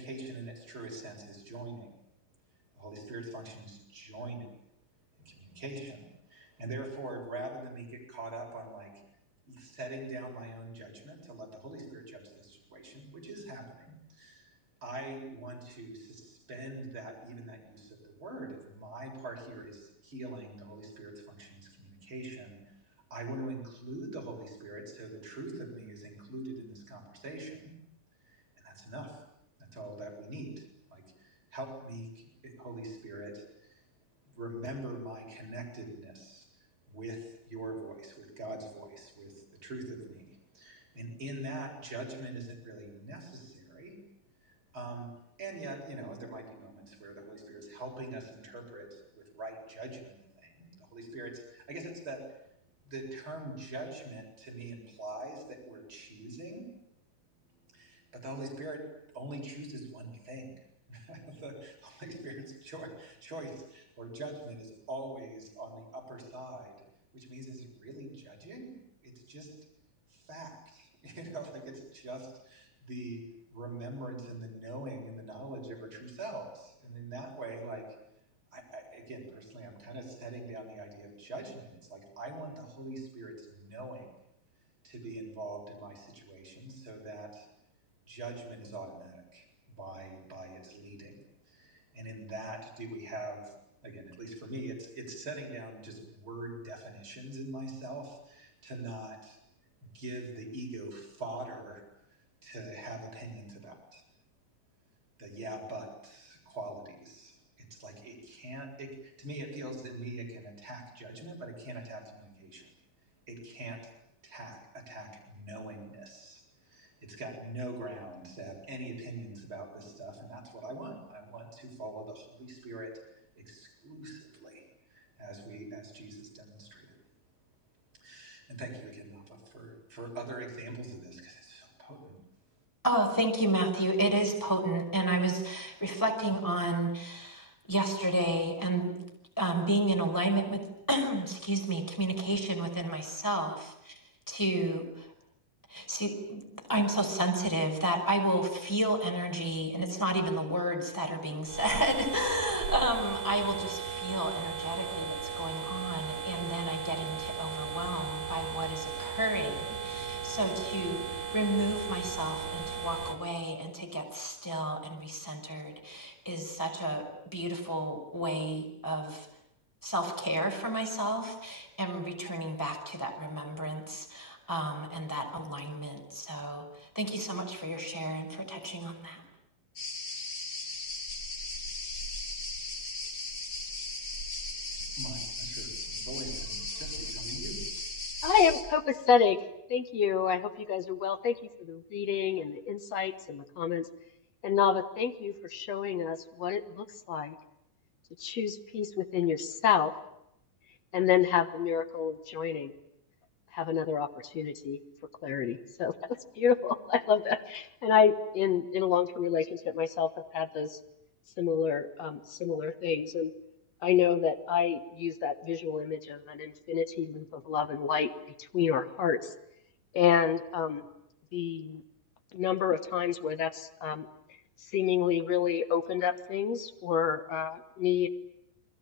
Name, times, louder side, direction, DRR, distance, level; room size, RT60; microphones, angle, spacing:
voice 1, 0.0-1.9 2.8-4.5 5.2-8.9 9.5-27.8 28.2-29.2 29.6-33.8 34.2-36.5 36.9-44.0 44.4-45.1 45.4-52.4 52.8-56.7 57.5-58.8 59.1-60.5 60.9-66.8 67.1-68.7 69.0-69.6 70.1-73.2 73.5-77.9 78.5-84.1 84.8-87.5 88.1-93.6 93.8-99.4 99.8-101.8 102.4-104.0 105.2-112.7 113.3-113.9 114.2-127.0 128.0-132.2 184.3-187.6, right 2 dB, 35° right, 0 dB, 8.8 m, -43 dB
voice 2, 132.8-138.9 139.4-140.6 140.9-143.9 144.3-145.1 145.7-169.3 169.8-176.6 177.0-179.2, right 1 dB, 5° left, 4 dB, 5.4 m, -31 dB
sound 1, 151.4-163.2, right 7 dB, 60° right, 4.5 m, -36 dB
sound 2, 179.8-188.6, left 2 dB, 40° left, 5.1 m, -37 dB
voice 3, 188.2-189.4 189.7-193.9 194.4-197.4 198.2-199.9 200.9-202.7 203.5-204.8 205.2-205.9 206.4-210.8 211.4-213.3 213.8-218.1 218.5-219.3 219.9-220.8 221.3-221.8 222.3-224.1 224.7-228.1, left 8 dB, 60° left, 11 dB, 2.2 m, -28 dB
29.5 x 22.0 x 9.0 m, 0.77 s
omnidirectional pair, 3.9 m